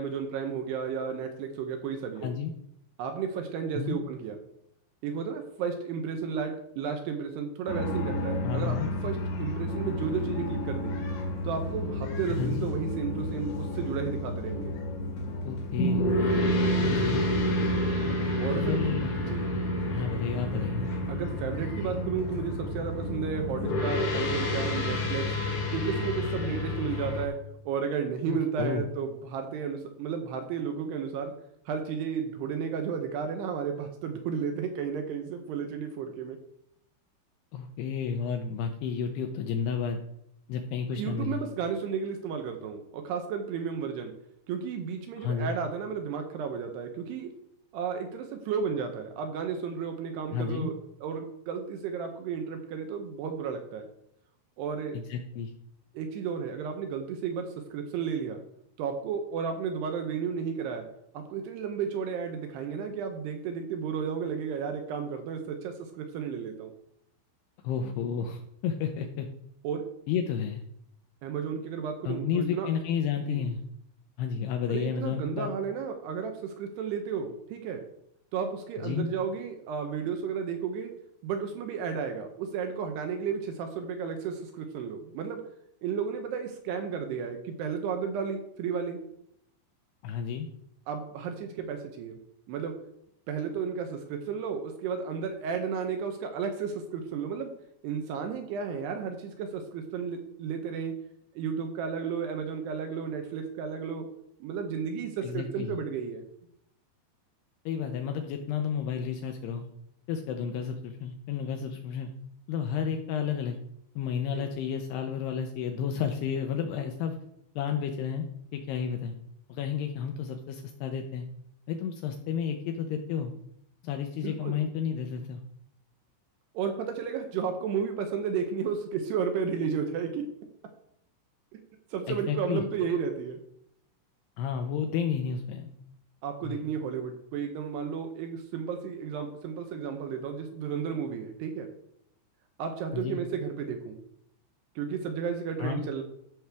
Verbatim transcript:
Amazon prime हो गया या नेटफ्लिक्स हो गया, कोई सा भी हाँ है। जी। आपने फर्स्ट टाइम जैसे हुँ। ओपन किया, एक होता है ना फर्स्ट इंप्रेशन लाट लास्ट इंप्रेशन, थोड़ा वैसे ही करता है। अगर हाँ। आपने फर्स्ट इंप्रेशन में जो-जो चीज़ें क्लिक कर दी, तो आपको हफ़्ते दस हाँ दिन तो जी। वही सेम टू सेम उससे जुड़ा ही दिखाते रहेंगे। ओके। और फिर मतलब जी, हाँ, बताइए, आप बताइए। अगर फ़ेवरेट की बात करूँ तो मुझे सबसे ज़्यादा पसंद है हॉटस्टार, अमेज़न प्राइम, नेटफ्लिक्स, क्योंकि इसमें मुझे सब लेटेस्ट मिल जाता है। और अगर नहीं मिलता है ओह! तो भारतीय अनुसा मतलब भारतीय लोगों के अनुसार हर चीज़ें ढूँढने का जो अधिकार है ना हमारे पास, तो ढूँढ लेते हैं कहीं न कहीं से फुल एचडी फ़ोर के में। ओके। और बाकी यूट्यूब तो ज़िंदाबाद, जब कहीं कुछ ना यूट्यूब में मिले। बस गाने सुनने के लिए इस्तेमाल करता हूँ और खासकर प्रीमियम वर्ज़न, क्योंकि बीच में जो हाँ जी। ऐड आता है ना मेरा दिमाग खराब हो जाता है, क्योंकि अ, एक तरह से फ्लो बन जाता है। आप गाने सुन रहे हो, अपने काम हाँ कर रहे जी। हो और गलती से अगर आपको कोई इंटरप्ट करे तो बहुत बुरा लगता है। और एग्ज़ैक्टली। एक चीज़ और है, अगर आपने गलती से एक बार सब्सक्रिप्शन ले लिया, तो आपको और आपने दोबारा रिन्यू नहीं कराया, आपको इतने लंबे-चौड़े ऐड दिखाएँगे ना कि आप देखते-देखते बोर हो जाओगे, लगेगा यार एक काम करता हूँ, इससे अच्छा सब्सक्रिप्शन ही ले लेता हूँ। ओहो! और ये तो है। अमेज़न की अगर बात करूँ तो कंपनीज़ भी इतना कहीं न कहीं जानती जी। हैं। हाँ जी, आप अरे! बताइए इतना अमेज़न के गंदा बाद? हाल है ना, अगर आप सब्सक्रिप्शन लेते हो, ठीक है? तो आप उसके जी। अंदर जाओगे, अ, वीडियोज़ वगैरह देखोगे, बट उसमें भी ऐड आएगा। उस ऐड को हटाने के लिए भी छह सौ सात सौ रुपए का अलग से सब्सक्रिप्शन लो। मतलब इन लोगों ने पता है स्कैम कर दिया है कि पहले तो आदत डाली फ्री वाली, हाँ जी। अब हर चीज़ के पैसे चाहिए। मतलब पहले तो इनका सब्सक्रिप्शन लो, उसके बाद अंदर ऐड ना आने का उसका अलग से सब्सक्रिप्शन लो। मतलब इंसान है क्या है यार, हर चीज़ का सब्सक्रिप्शन ले लेते रहें। यूट्यूब का अलग लो, अमेज़न का अलग लो, नेटफ्लिक्स का अलग लो। मतलब ज़िंदगी सब्सक्रिप्शन एग्ज़ैक्टली। पे बढ़ गई है। सही बात है, मतलब जितना तुम मोबाइल रिचार्ज कराओ, फिर उसके बाद उनका सब्सक्रिप्शन, फिर उनका सब्सक्रिप्शन, मतलब हर एक का अलग-अलग। तो महीने वाला जी। चाहिए, साल भर वाला चाहिए, दो साल चाहिए, मतलब ऐसा प्लान बेच रहे हैं कि क्या ही बताएँ। वो कहेंगे कि हम तो सबसे सस्ता देते हैं। भाई तुम सस्ते में एक ही तो देते हो, सारी चीज़ें बिल्कुल। कंबाइन क्यों नहीं दे देते हो? और पता चलेगा जो आपको मूवी पसंद है देखनी है, उस किसी और पे रिलीज़ हो जाएगी। सबसे बड़ी एग्ज़ैक्टली। प्रॉब्लम तो यही रहती है। हाँ, वो देंगे ही नहीं उसमें। आपको देखनी है हॉलीवुड, कोई एकदम मान लो एक सिंपल सी एग्ज़ाम सिंपल सा एग्ज़ाम्पल देता हूँ, जैसे धुरंधर मूवी है, ठीक है? आप चाहते हाँ हो कि जी। मैं इसे घर पे देखूँ, क्योंकि सब जगह इसका हाँ। ट्रेंड चल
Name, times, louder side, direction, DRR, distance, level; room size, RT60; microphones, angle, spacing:
voice 1, 0.0-2.3 3.0-4.4 5.0-11.0 11.4-14.7 16.3-16.5 18.4-18.8 19.3-19.4 21.1-25.3 25.7-27.4 27.7-31.3 31.7-36.4 40.9-44.1 44.5-47.3 47.7-50.7 51.0-53.9 54.6-55.0 55.9-58.4 58.8-60.9 61.1-66.7 69.6-69.8 71.2-72.7 73.3-73.4 74.7-77.8 78.3-80.9 81.2-85.4 85.8-89.0 90.9-92.2 92.5-92.7 93.3-97.5 97.8-100.9 101.4-104.1 104.4-106.3 114.3-114.5 124.2-124.6 126.5-130.2 131.5-131.6 131.9-133.4 136.2-141.7 142.6-144.0 144.8-146.0, right 6 dB, 75° right, 5 dB, 2.6 m, -33 dB
voice 2, 2.2-2.5 3.8-4.0 8.4-8.9 12.3-12.7 15.4-16.1 16.8-17.3 18.5-19.1 19.9-20.9 28.3-28.9 37.5-40.0 40.5-41.4 45.2-45.6 50.3-50.7 54.9-55.5 67.6-69.3 70.1-70.6 72.0-73.6 74.2-75.5 78.8-79.1 90.0-90.5 105.2-105.8 107.7-109.7 110.1-112.1 112.5-113.6 114.0-117.2 117.6-118.3 118.5-119.1 119.5-121.3 121.7-123.3 123.8-125.4 132.1-132.6 134.4-135.7 136.4-136.6 142.9-143.2 145.6-145.8, left 7 dB, 80° left, 5 dB, 2.4 m, -31 dB
sound 1, 7.7-27.2, left 1 dB, 60° left, 2.0 m, -30 dB
13.5 x 6.3 x 3.4 m, 0.74 s
omnidirectional pair, 5.3 m